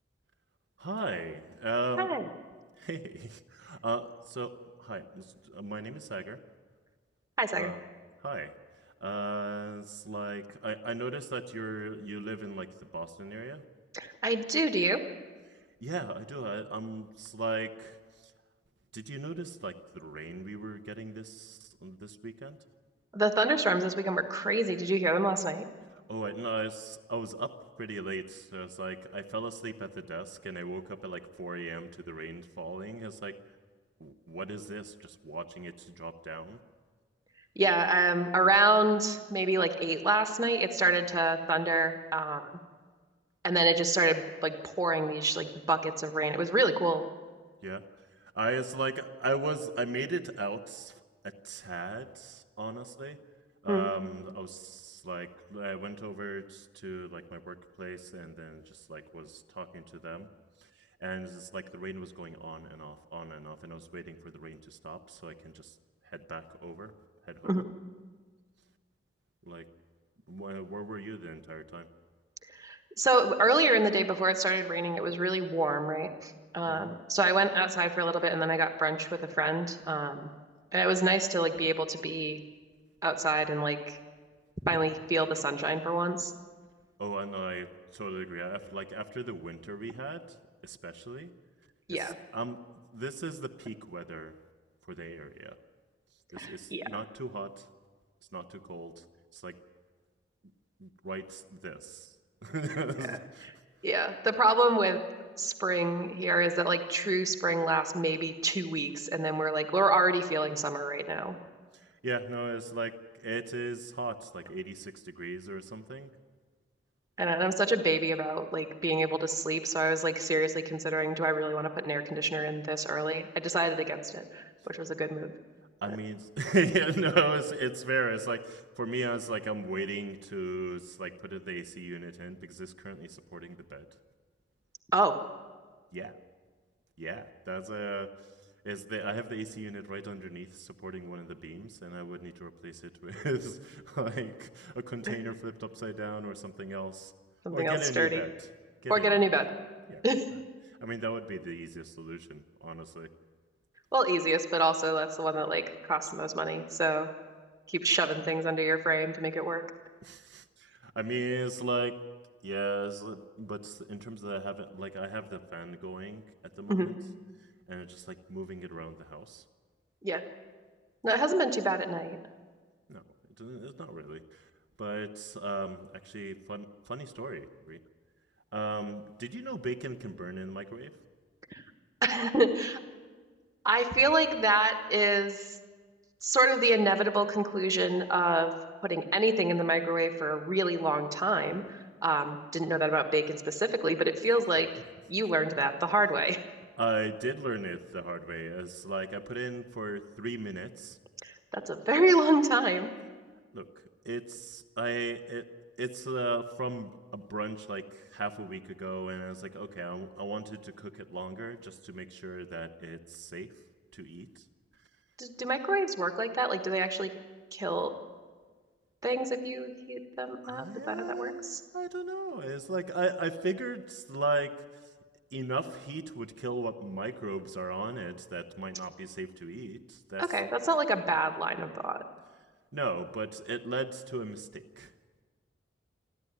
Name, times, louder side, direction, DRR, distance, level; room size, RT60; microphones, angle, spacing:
voice 1, 0.8-2.1 2.8-4.5 4.8-6.4 7.6-7.8 8.2-8.5 9.0-12.7 12.9-13.6 15.8-18.0 18.9-22.6 26.1-27.5 27.8-33.3 34.0-36.6 47.6-47.8 48.3-51.0 51.4-53.2 53.6-58.6 58.9-60.3 61.0-65.7 66.1-66.9 67.3-67.6 69.5-69.6 70.3-71.9 76.7-76.9 87.0-87.7 87.9-90.2 90.6-91.3 91.9-92.6 92.9-94.3 94.9-95.6 96.3-97.5 98.3-98.9 99.3-99.5 100.8-102.1 102.4-103.5 112.0-116.1 125.8-133.8 135.9-136.2 137.0-138.1 138.6-147.1 147.5-148.3 148.8-149.4 149.9-150.0 150.8-153.1 160.0-161.9 162.4-166.2 166.6-166.9 167.7-169.4 172.9-173.0 173.4-174.4 174.8-177.8 178.5-180.9 196.8-201.0 203.5-203.7 204.0-205.4 205.8-213.5 213.9-214.3 220.4-224.5 225.3-230.2 232.7-234.9, right 3 dB, 75° right, 7 dB, 1.0 m, -36 dB
voice 2, 7.4-7.7 13.9-15.0 23.1-25.7 37.5-42.5 43.4-47.0 53.7-53.9 67.4-67.7 72.5-80.3 80.7-82.4 83.0-84.0 84.7-86.3 91.9-92.1 96.4-96.9 103.1-103.2 103.4-103.5 103.8-105.0 105.4-111.4 117.2-125.3 134.9-135.1 145.1-145.2 147.4-148.2 148.9-149.5 150.0-150.2 153.9-155.6 155.9-157.1 157.7-159.6 166.7-166.9 170.0-170.2 171.0-172.2 181.5-181.6 182.0-182.8 183.6-185.5 186.2-188.6 188.8-194.7 195.1-196.4 201.2-202.9 215.2-217.1 217.5-217.9 219.0-221.6 230.2-232.0, right 2 dB, 20° right, 7 dB, 1.4 m, -28 dB
28.0 x 12.5 x 9.6 m, 1.5 s
head